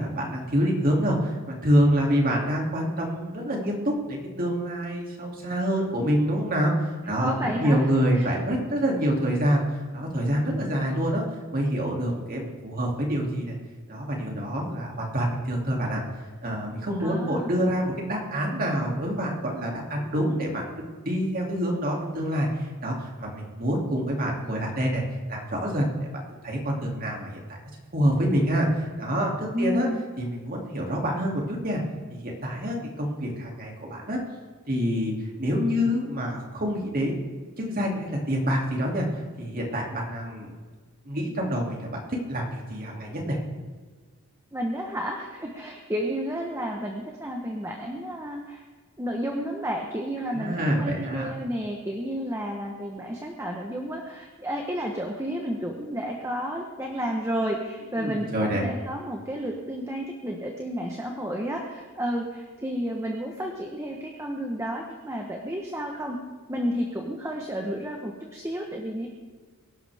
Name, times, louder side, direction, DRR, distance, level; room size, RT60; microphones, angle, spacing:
voice 1, 0.0-6.7 7.1-9.6 9.9-11.2 11.5-13.5 13.9-16.0 16.4-22.5 22.8-25.0 25.3-26.1 26.4-27.4 27.9-29.9 30.2-31.8 32.1-34.2 34.7-35.1 35.4-37.2 37.6-39.1 39.4-40.5 41.0-42.0 42.3-43.4 50.3-51.3 58.0-58.7, equal, 40° right, -1 dB, 2.7 m, -26 dB
voice 2, 7.2-7.9 8.1-8.3 17.0-17.5 29.5-30.0 44.5-48.6 49.0-66.2 66.5-69.1, equal, 10° right, 1 dB, 1.2 m, -31 dB
23.0 x 12.0 x 3.6 m, 1.4 s
head